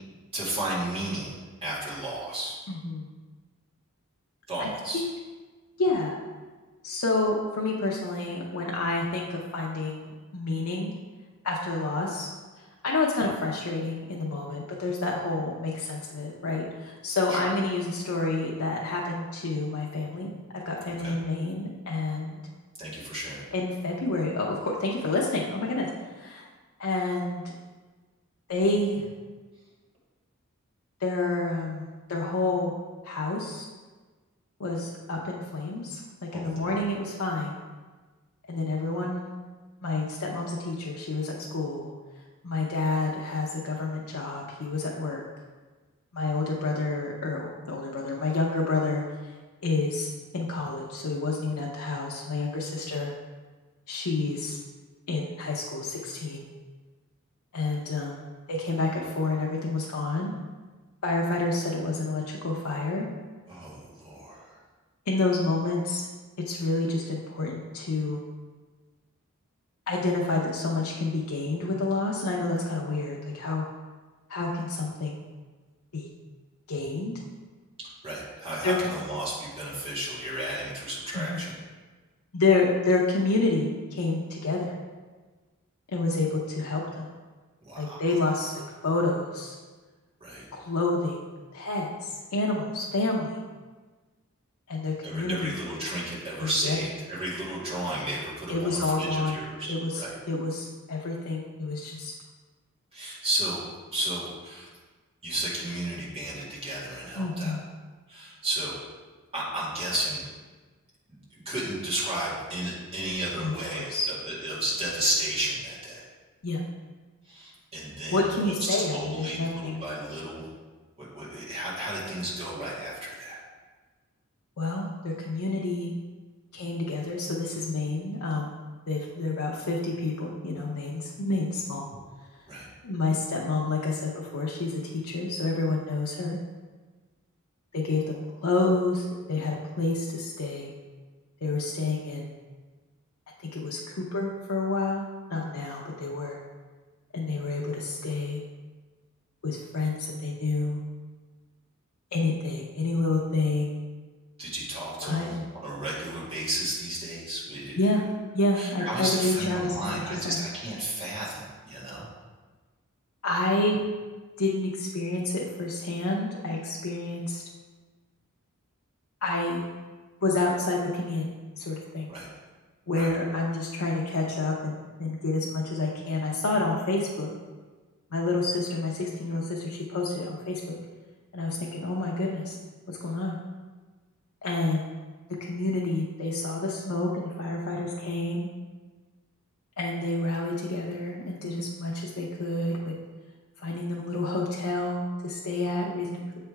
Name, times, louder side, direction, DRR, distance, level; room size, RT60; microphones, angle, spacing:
voice 1, 0.3-1.3 1.6-2.6 4.5-5.1 17.3-17.5 21.0-21.1 22.8-23.4 36.3-36.8 63.5-64.6 78.0-81.5 87.6-88.0 90.2-90.5 95.0-100.1 102.9-103.6 103.9-104.7 105.2-107.6 108.1-108.8 109.3-110.3 111.1-116.1 117.2-120.5 121.0-123.4 132.5-132.7 154.4-157.9 158.5-162.1 172.1-172.3 172.9-173.1, right 1 dB, 30° right, -7 dB, 2.1 m, -33 dB
voice 2, 2.7-3.1 4.6-4.7 4.9-5.1 5.8-6.2 6.8-10.9 11.4-12.3 12.8-22.4 23.5-26.5 26.8-27.4 28.5-29.0 31.0-32.7 33.0-33.6 34.6-37.5 38.5-39.3 39.8-41.9 42.4-45.2 46.1-49.0 49.6-50.1 50.3-53.1 53.9-54.6 55.1-56.4 57.5-58.2 58.5-60.3 61.0-63.1 65.1-66.0 66.5-68.2 69.9-73.7 74.3-75.2 75.9-76.1 76.7-77.1 78.6-78.8 81.1-81.4 82.3-84.7 85.9-87.1 87.8-89.6 90.5-91.2 91.5-93.4 94.7-95.5 96.4-96.8 98.5-99.4 99.7-102.1 107.2-107.6 113.4-114.1 116.4-116.6 118.1-119.8 124.6-125.9 126.5-128.5 128.9-131.9 132.8-136.4 137.7-140.7 141.4-142.3 143.5-145.0 145.3-146.4 147.1-148.4 149.4-150.8 152.1-153.7 155.0-155.3 157.8-158.0 158.3-160.4 163.2-163.8 164.4-167.4 169.2-169.6 170.2-171.3 171.6-172.1 172.9-177.3 178.1-180.8 181.3-182.6 182.9-183.4 184.4-184.9 185.4-188.5 189.8-192.9 193.6-196.2, left 3 dB, 80° left, -2 dB, 0.7 m, -29 dB
7.6 x 3.4 x 4.6 m, 1.3 s
head